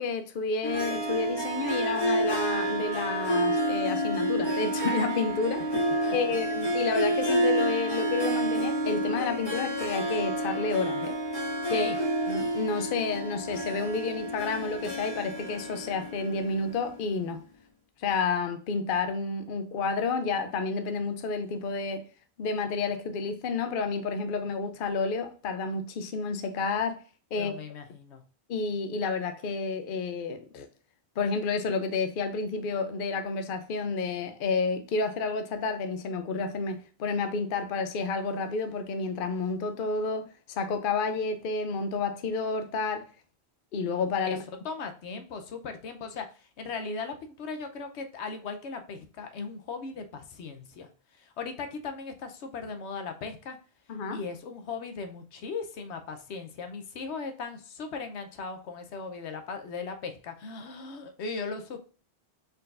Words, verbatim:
Que estudié, estudié diseño y era una de, la- de las eh, asignaturas, de hecho, era pintura. Eh, y la verdad es que siempre lo he, lo he querido mantener. El tema de la pintura es que hay que echarle horas, ¿eh? Que mm, no sé, no sé, se ve un vídeo en Instagram o lo que sea y parece que eso se hace en diez minutos y no. O sea, pintar un, un cuadro ya también depende mucho del tipo de, de materiales que utilicen, ¿no? Pero a mí, por ejemplo, que me gusta el óleo, tarda muchísimo en secar. No me eh, imagino. y, y la verdad es que, eh, por ejemplo, eso, lo que te decía al principio de la conversación de eh, quiero hacer algo esta tarde, ni se me ocurre hacerme, ponerme a pintar para si es algo rápido, porque mientras monto todo, saco caballete, monto bastidor, tal, y luego para la... Eso toma tiempo, súper tiempo. O sea, en realidad la pintura yo creo que, al igual que la pesca, es un hobby de paciencia. Ahorita aquí también está súper de moda la pesca y Ajá. es un hobby de muchísima paciencia. Mis hijos están súper enganchados con ese hobby de la, pa- de la pesca y yo los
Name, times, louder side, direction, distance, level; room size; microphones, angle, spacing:
voice 1, 0.0-5.6 6.1-11.2 11.7-11.9 12.3-17.4 18.0-22.0 22.4-27.0 27.3-27.5 28.5-30.7 31.2-43.1 43.7-44.4 53.9-54.2, left 4 dB, 60° left, 0.7 m, -30 dB
Harp, 0.6-17.1, right 1 dB, 20° left, 2.0 m, -29 dB
voice 2, 27.3-28.2 44.2-44.4 44.6-50.9 51.2-53.6 54.1-61.8, left 4 dB, 80° left, 1.0 m, -38 dB
4.5 x 3.9 x 2.4 m
omnidirectional pair, 1.1 m